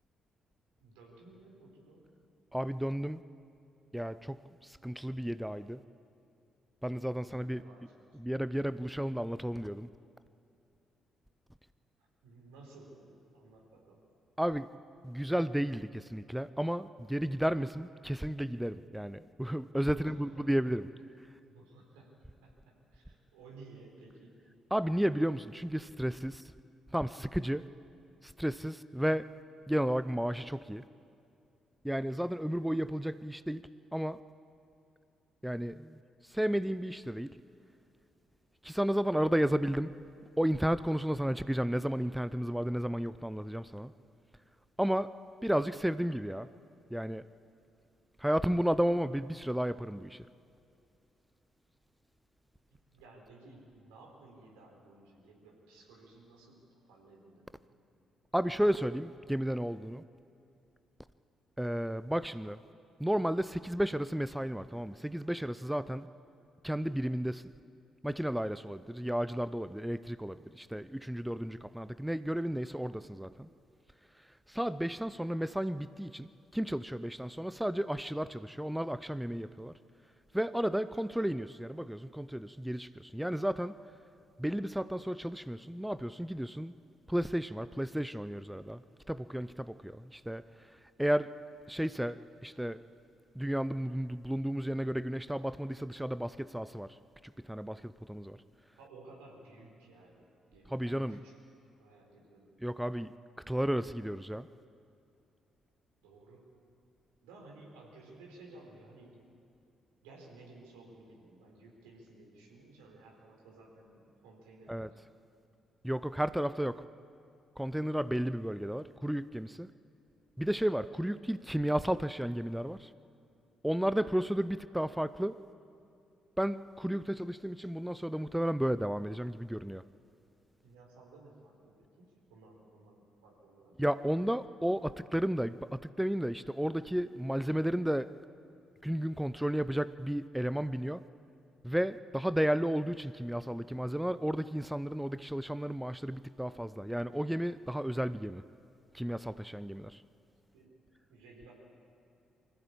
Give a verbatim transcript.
Abi döndüm. Ya çok sıkıntılı bir yedi aydı. Ben de zaten sana bir bir yere bir yere buluşalım da anlatalım diyordum. Nasıl? Anlat bakalım. Abi güzel değildi kesinlikle ama geri gider misin? Kesinlikle giderim yani. Özetini bu, bu diyebilirim. O niye peki? Abi niye biliyor musun? Çünkü stressiz. Tam sıkıcı, stressiz ve genel olarak maaşı çok iyi. Yani zaten ömür boyu yapılacak bir iş değil ama yani sevmediğim bir iş de değil. Ki sana zaten arada yazabildim. O internet konusunda sana çıkacağım. Ne zaman internetimiz vardı, ne zaman yoktu anlatacağım sana. Ama birazcık sevdim gibi ya. Yani hayatım bunu adamım ama bir, bir süre daha yaparım bu işi. Yani peki ne yaptın yedi ay boyunca? Ye- ya psikolojini nasıl toparlayabildin? Abi şöyle söyleyeyim gemide ne olduğunu. Ee, bak şimdi. Normalde sekiz beş arası mesain var, tamam mı? sekiz beş arası zaten kendi birimindesin. Makine dairesi olabilir, yağcılarda olabilir, elektrik olabilir. İşte üçüncü dördüncü kaplardaki ne görevin neyse oradasın zaten. Saat beşten sonra mesain bittiği için kim çalışıyor beşten sonra? Sadece aşçılar çalışıyor. Onlar da akşam yemeği yapıyorlar. Ve arada kontrole iniyorsun, yani bakıyorsun, kontrol ediyorsun, geri çıkıyorsun. Yani zaten belli bir saatten sonra çalışmıyorsun. Ne yapıyorsun? Gidiyorsun. PlayStation var. PlayStation oynuyoruz arada. Kitap okuyan kitap okuyor. İşte eğer şeyse işte dünyada bulunduğumuz yerine göre güneş daha batmadıysa dışarıda basket sahası var. Küçük bir tane basket potamız var. Ha, o kadar büyük yani. Tabii Gemide canım. küçük hayal ediyordum. Yok abi, kıtalar arası gidiyoruz ya. Doğru. Da hani bak gözümde bir şey canlanıyor. Hani gerçi ne gemisi olduğunu bilmiyorum. Ben yük gemisi diye düşündükçe hani her tarafta zaten konteyner var. Evet. Yok yok, her tarafta yok. Konteynerler belli bir bölgede var. Kuru yük gemisi. Bir de şey var. Kuru yük değil, kimyasal taşıyan gemiler var. Onlarda prosedür bir tık daha farklı. Ben kuru yükte çalıştığım için bundan sonra da muhtemelen böyle devam edeceğim gibi görünüyor. Kimyasalda ne farklı peki? Ondan, ondan farklı olarak. Ya onda o atıkların da, atık demeyeyim de işte oradaki malzemelerin de gün gün kontrolünü yapacak bir eleman biniyor. Ve daha değerli olduğu için kimyasaldaki malzemeler oradaki insanların, oradaki çalışanların maaşları bir tık daha fazla. Yani o gemi daha özel bir gemi. Kimyasal taşıyan gemiler. Regülat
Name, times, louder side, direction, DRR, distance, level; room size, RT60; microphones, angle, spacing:
voice 1, 0.8-2.0 7.2-7.9 12.2-14.0 19.7-20.7 21.5-22.1 22.4-24.5 52.7-56.6 56.9-57.8 98.1-98.3 98.8-101.4 101.6-102.5 106.0-106.5 107.2-109.2 110.0-115.0 130.6-133.8 150.5-150.7 151.1-151.5, right 2 dB, 80° right, -1 dB, 4.4 m, -56 dB
voice 2, 2.5-3.2 3.9-5.8 6.8-7.6 8.1-9.9 14.4-14.7 15.0-20.9 24.7-26.4 26.9-27.7 28.2-29.3 29.7-30.8 31.8-33.6 33.9-34.2 35.4-37.4 38.6-39.9 40.4-43.9 44.8-45.1 45.4-46.5 46.9-47.3 48.2-50.2 58.3-60.0 61.6-62.6 63.0-66.1 66.6-67.5 68.0-73.5 74.5-79.8 80.3-83.8 84.4-86.7 87.1-88.8 89.1-91.4 91.7-92.8 93.3-97.0 97.2-98.4 100.7-101.2 102.6-103.1 103.5-104.5 114.7-114.9 115.8-116.8 117.6-119.7 120.4-122.9 123.6-125.4 126.4-129.8 133.8-138.1 138.8-141.0 141.6-148.4 148.9-150.0, equal, 5° right, 15 dB, 0.6 m, -33 dB
24.5 x 15.0 x 8.6 m, 2.5 s
hypercardioid pair, 45°, 0 cm